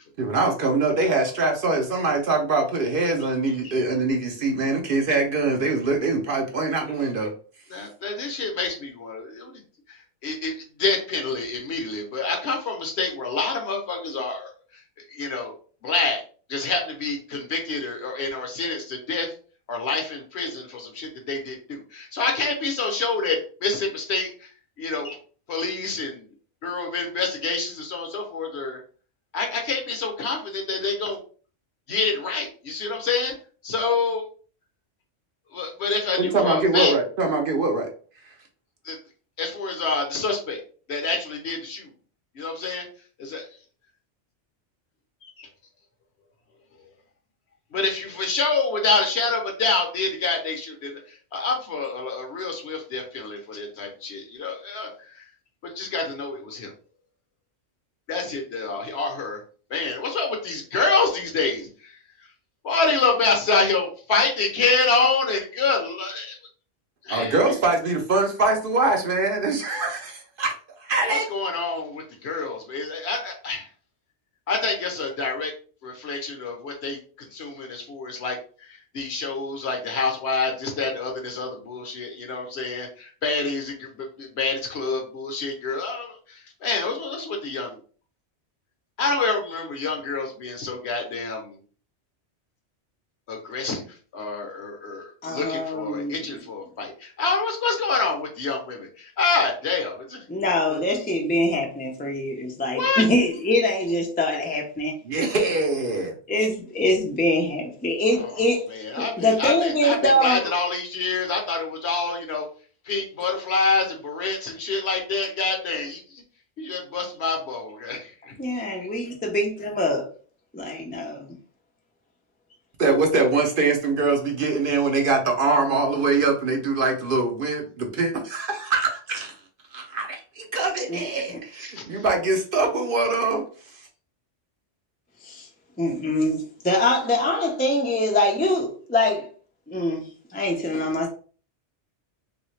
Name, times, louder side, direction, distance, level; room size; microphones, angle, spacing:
voice 1, 0.2-7.3 36.2-37.9 67.1-70.5 70.8-71.3 105.1-106.1 122.8-129.3 129.7-133.4, right 3 dB, 60° right, 0.7 m, -23 dB
voice 2, 7.7-9.5 9.9-10.5 10.8-14.8 15.1-15.5 15.8-16.2 16.5-19.3 19.7-24.5 24.8-25.2 25.5-26.2 26.6-28.8 29.3-31.2 31.9-33.3 33.6-34.2 35.5-36.9 38.8-39.0 39.4-40.6 40.9-41.9 42.3-42.8 43.2-43.5 45.2-45.5 47.7-55.2 55.6-56.7 58.1-59.4 59.7-61.9 62.6-66.4 67.0-67.3 71.1-73.7 74.5-75.5 75.8-77.0 77.3-78.4 78.7-87.8 89.0-91.5 93.3-93.8 94.1-100.2 100.7-100.8 102.7-103.0 108.2-108.3 108.7-112.4 112.9-116.2 116.6-118.1 131.7-132.0, left 4 dB, 65° left, 1.1 m, -27 dB
voice 3, 95.2-96.2 100.3-104.9 106.3-108.7 109.0-110.5 118.4-120.0 120.5-121.4 130.9-131.0 131.3-131.4 135.2-135.5 135.8-139.3 139.7-141.1, left 1 dB, 15° left, 0.4 m, -23 dB
3.1 x 2.7 x 3.1 m
omnidirectional pair, 1.2 m